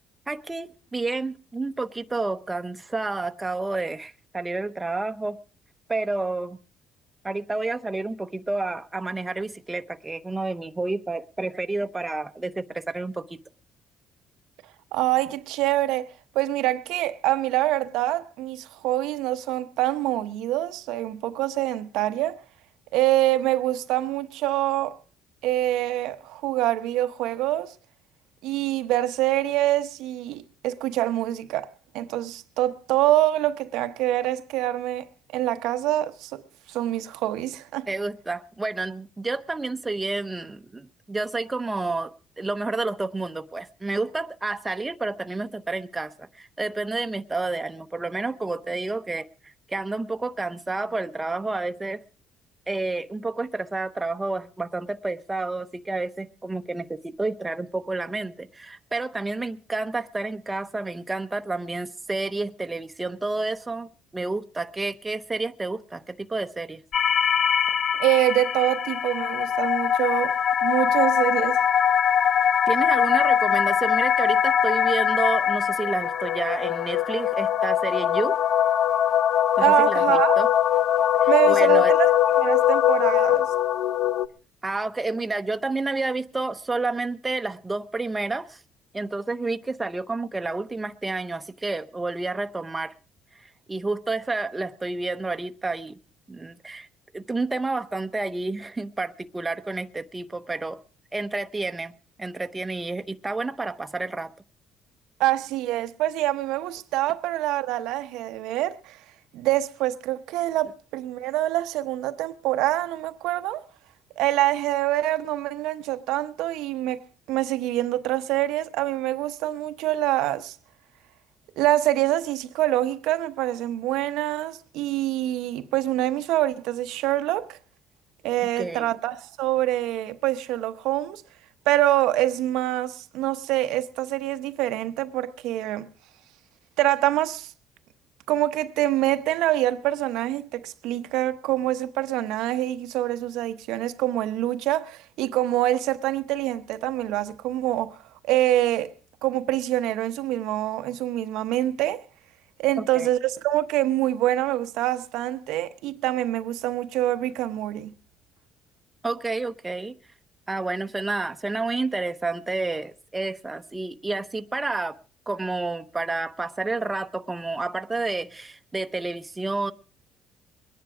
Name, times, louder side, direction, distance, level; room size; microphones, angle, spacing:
voice 1, 0.3-5.4 5.9-6.6 7.2-13.4 37.9-52.0 52.7-66.8 72.7-78.4 79.7-80.5 81.2-81.9 84.6-88.6 88.9-92.9 93.4-96.0 96.3-96.9 97.1-100.8 101.1-101.9 102.2-104.3 128.6-128.9 152.8-153.1 159.0-160.0 160.5-165.0 165.3-169.7, right 3 dB, 15° right, 0.8 m, -30 dB
voice 2, 14.9-22.4 22.9-25.0 25.4-27.7 28.4-31.7 31.9-35.1 35.3-36.4 36.7-37.9 68.0-70.3 70.6-71.6 79.6-80.4 81.3-83.5 105.2-109.0 109.3-113.6 114.2-117.0 117.3-120.6 121.6-127.6 128.2-131.2 131.7-135.9 136.8-137.5 138.3-148.0 148.2-148.9 149.2-152.0 152.6-157.9, right 14 dB, 85° right, 0.8 m, -25 dB
sound 1, 66.9-84.3, left 9 dB, 50° left, 0.7 m, -22 dB
22.0 x 10.0 x 4.9 m
cardioid pair, 110°, 0 cm